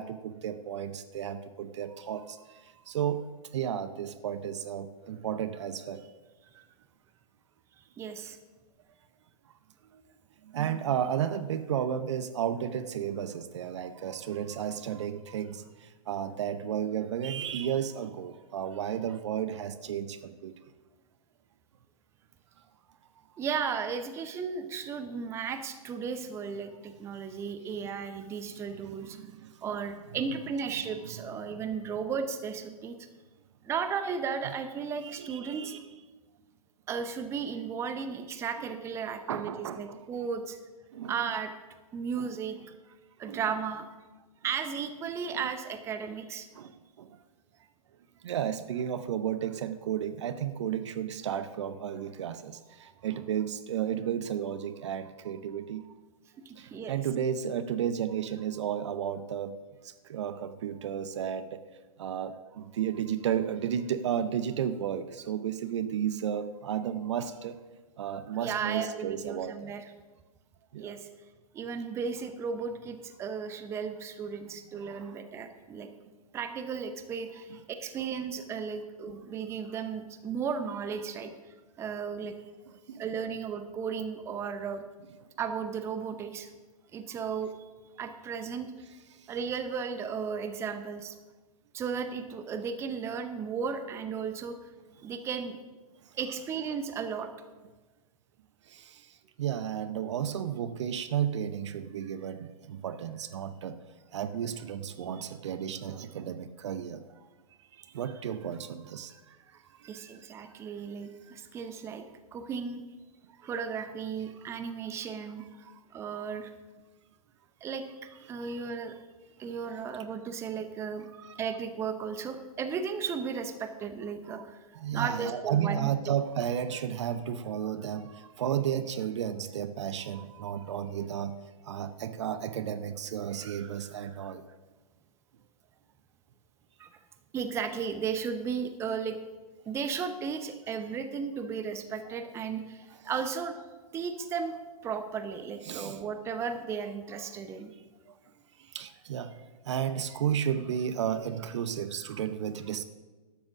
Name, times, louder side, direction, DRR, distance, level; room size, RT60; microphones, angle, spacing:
voice 1, 0.0-2.4 2.9-3.2 3.5-6.0 10.5-15.6 16.1-20.5 28.8-29.3 31.0-31.1 31.8-31.9 35.0-35.8 39.3-40.0 40.9-41.2 42.2-42.3 43.2-43.4 45.4-45.5 46.6-46.7 47.0-47.1 48.2-55.8 56.6-59.6 60.1-61.6 62.0-67.5 68.0-69.7 70.7-70.9 74.8-75.1 82.9-83.0 98.7-98.8 99.4-103.7 104.1-107.0 107.9-109.1 116.2-116.3 118.4-118.5 121.2-121.4 124.3-124.4 124.7-131.4 131.7-134.4 145.6-146.0 148.7-149.3 149.7-152.8, right 9 dB, 50° right, 12 dB, 0.7 m, -33 dB
voice 2, 8.0-8.4 23.4-29.2 29.6-33.0 33.6-35.7 36.9-40.6 41.0-41.5 41.9-42.7 43.2-43.8 44.4-46.5 56.5-57.0 68.4-69.8 70.8-71.1 71.5-75.9 76.3-81.3 81.8-82.3 83.0-84.8 85.4-86.5 86.9-87.7 88.0-88.7 89.3-91.2 91.7-94.6 95.0-95.6 96.2-97.3 107.8-107.9 109.0-109.1 109.8-112.0 112.3-112.8 113.4-115.4 115.9-116.5 117.6-119.0 119.4-121.1 121.4-124.6 124.9-125.9 136.8-136.9 137.3-139.2 139.7-143.5 143.9-144.6 144.8-147.7, right 6 dB, 15° right, 9 dB, 0.7 m, -35 dB
12.0 x 7.3 x 6.1 m, 1.2 s
figure-of-eight pair, 115°, 20 cm